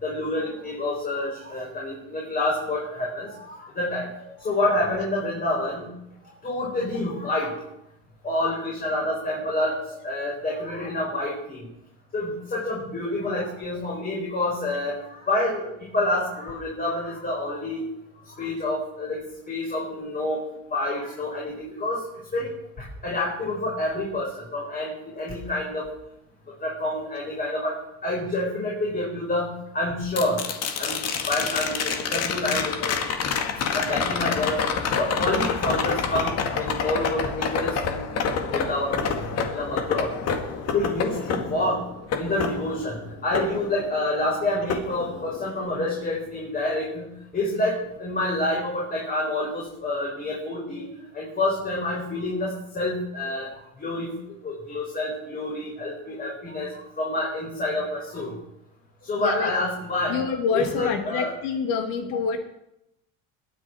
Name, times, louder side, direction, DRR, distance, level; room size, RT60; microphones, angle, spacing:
voice 1, 0.0-5.9 6.4-7.6 8.2-11.7 12.1-17.9 18.2-19.2 19.5-20.4 20.7-22.0 22.3-25.9 26.6-30.4 30.8-31.0 31.2-33.0 33.7-34.6 35.0-38.0 38.4-40.3 40.7-41.8 42.2-50.9 51.1-53.5 53.8-58.4 59.0-60.2 60.5-61.3, left 1 dB, 25° left, -4 dB, 5.1 m, -28 dB
sound 1, 30.2-44.3 44.7-45.7 48.0-48.1, left 6 dB, 50° left, 2.0 m, -28 dB
voice 2, 59.2-59.5 60.1-62.4, left 5 dB, 75° left, 4 dB, 2.9 m, -26 dB
21.0 x 9.8 x 4.7 m, 0.82 s
supercardioid pair, 115°, 34 cm